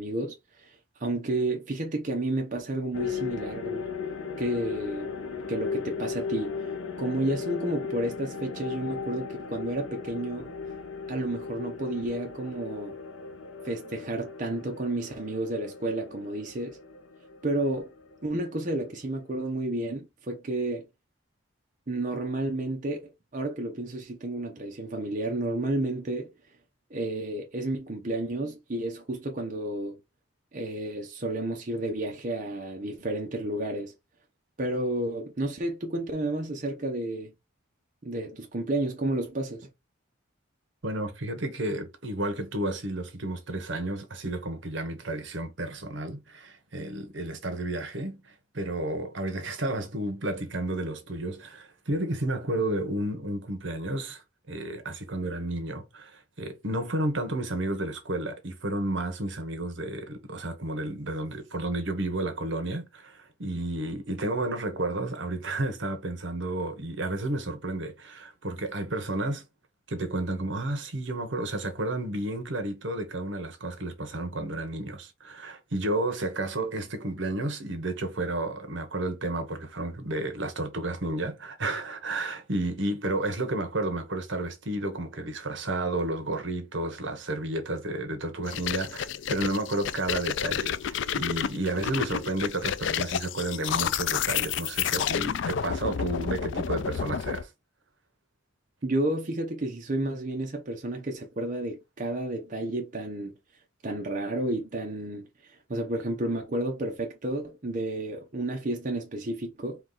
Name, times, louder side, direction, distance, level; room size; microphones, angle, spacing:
voice 1, 0.0-3.9 4.4-5.1 5.5-6.7 7.0-10.5 11.1-13.0 13.6-16.8 17.4-17.9 18.2-20.9 21.9-26.3 26.9-30.0 30.5-33.9 34.6-37.3 38.0-39.7 98.8-103.3 103.8-109.8, right 1 dB, 40° right, 0.8 m, -31 dB
sound 1, 2.9-19.5, left 5 dB, 85° left, 0.8 m, -37 dB
voice 2, 40.8-69.4 69.9-97.5, right 2 dB, 65° right, 1.1 m, -32 dB
sound 2, 88.5-97.4, left 8 dB, 65° left, 0.3 m, -30 dB
4.7 x 2.4 x 3.9 m
head